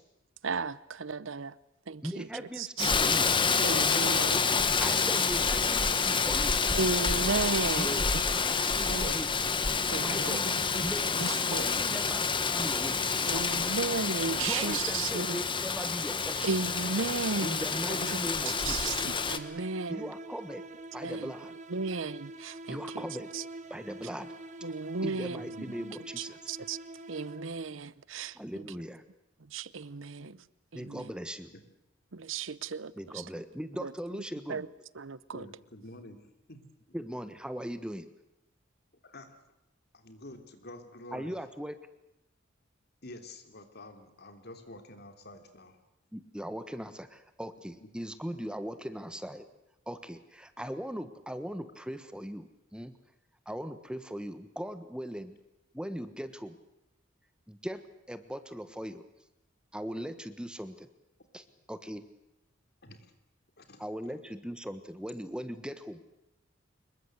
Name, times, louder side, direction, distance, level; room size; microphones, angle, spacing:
voice 1, 0.4-1.5 1.9-2.9 3.6-4.4 6.7-8.0 8.9-9.2 9.9-10.4 10.8-10.9 11.2-11.7 13.3-15.4 16.4-18.2 18.5-20.1 21.0-21.3 21.7-23.0 23.3-23.4 24.6-25.4 25.7-26.8 27.1-28.4 29.5-30.4 30.7-31.1 32.1-33.2 33.8-33.9 34.5-34.7 35.0-35.5, right 4 dB, 85° right, 0.8 m, -34 dB
voice 2, 2.0-3.3 3.7-4.2 4.8-6.6 7.8-9.3 10.0-13.8 14.4-16.5 17.4-18.9 19.9-20.6 20.9-21.5 22.7-23.3 23.7-24.3 25.0-26.5 28.3-29.0 30.7-31.5 33.0-34.6 36.9-38.1 41.1-41.8 46.1-49.5 49.9-53.0 53.4-55.3 55.7-56.6 57.5-57.8 58.1-59.1 59.7-60.9 61.3-62.0 63.8-66.0, equal, 5° right, 1.3 m, -39 dB
Rain, 2.8-19.4, left 5 dB, 25° left, 1.4 m, -28 dB
sound 1, 17.5-27.7, right 2 dB, 40° right, 1.4 m, -46 dB
voice 3, 25.2-25.6 30.1-30.3 31.5-31.6 35.3-36.7 39.0-39.4 39.9-41.4 43.0-45.8 47.8-47.9 62.8-63.1 63.6-63.9, left 1 dB, 55° left, 3.4 m, -49 dB
26.0 x 22.0 x 8.0 m
head